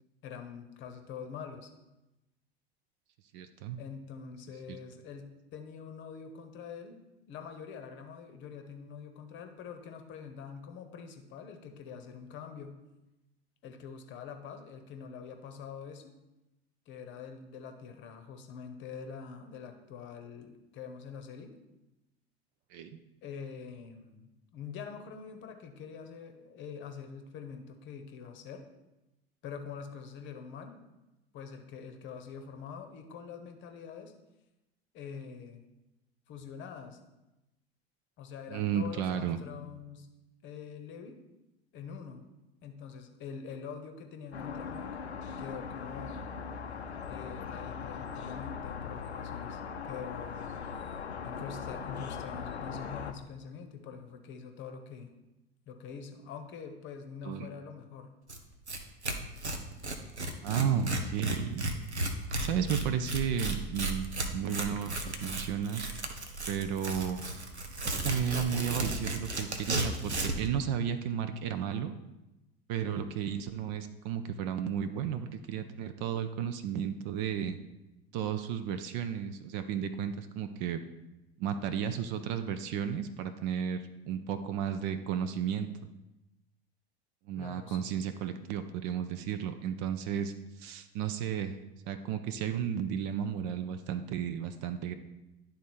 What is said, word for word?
eran casi todos malos. Sí, cierto. Sí. Entonces, él tenía un odio contra él, la mayoría, la gran mayoría tenía un odio contra él, pero el que nos presentaban como principal, el que quería hacer un cambio, el que buscaba la paz, el que no le había pasado eso, que era del- de, la tierra justamente de la, de la actual que vemos en la serie. Ok. Eh, ya no me acuerdo muy bien para qué quería hacer, eh, hacer el experimento que, que iba a hacer, pero como las cosas salieron mal, pues el que, el que va así deformado y con las mentalidades eh, fusionadas. O sea, eran Mm, todos los claro. Armstrongs eh, Levy en uno. Entonces, el, el odio que tenían contra Mac quedó como eh, ahí presente en la mente por generaciones. Quedó incrusta- incrustado en su pensamiento, en su pensamiento y por eso fue que hizo todo lo que, lo que hizo. Aunque, pues, no fuera lo mejor. Ah, ok. ¿Sabes? Me parece mm, muy bueno lo que mencionas, pero también era muy avaricioso lo que él quería, porque él no sabía que Mark era malo, pero lo que hizo no es como que fuera muy bueno, porque quería tener todo el conocimiento de todas sus versiones, o sea, a fin de cuentas como que mataría sus otras versiones para tener un poco más de conocimiento, una Claro, sí. conciencia colectiva, podríamos decirlo. Entonces, no sé, o sea, como que sí hay un dilema moral bastante, bastante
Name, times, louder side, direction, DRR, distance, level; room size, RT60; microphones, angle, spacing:
voice 1, 0.2-1.7 3.8-7.0 7.3-12.8 13.6-16.1 16.9-21.6 23.2-28.7 29.4-30.8 31.3-34.1 34.9-35.6 36.3-37.0 38.2-40.1 40.4-41.2 41.7-42.2 42.6-44.9 45.4-46.3 47.1-50.8 51.2-55.1 55.7-58.1 72.8-73.0 87.4-88.0, left 6 dB, 35° left, 6 dB, 0.9 m, -45 dB
voice 2, 3.3-3.8 22.7-23.0 38.5-39.4 57.2-57.5 60.4-61.8 62.4-65.9 66.5-67.2 67.8-71.9 72.7-77.6 78.1-80.8 81.4-85.7 87.3-91.6 91.9-94.9, right 8 dB, 45° right, 10 dB, 0.5 m, -33 dB
sound 1, 44.3-53.1, left 6 dB, 80° left, 0.6 m, -40 dB
Tearing, 58.3-58.4 58.7-58.8 59.0-70.5, right 2 dB, 90° right, 0.7 m, -34 dB
10.5 x 3.8 x 4.3 m, 0.98 s
figure-of-eight pair, 75°, 32 cm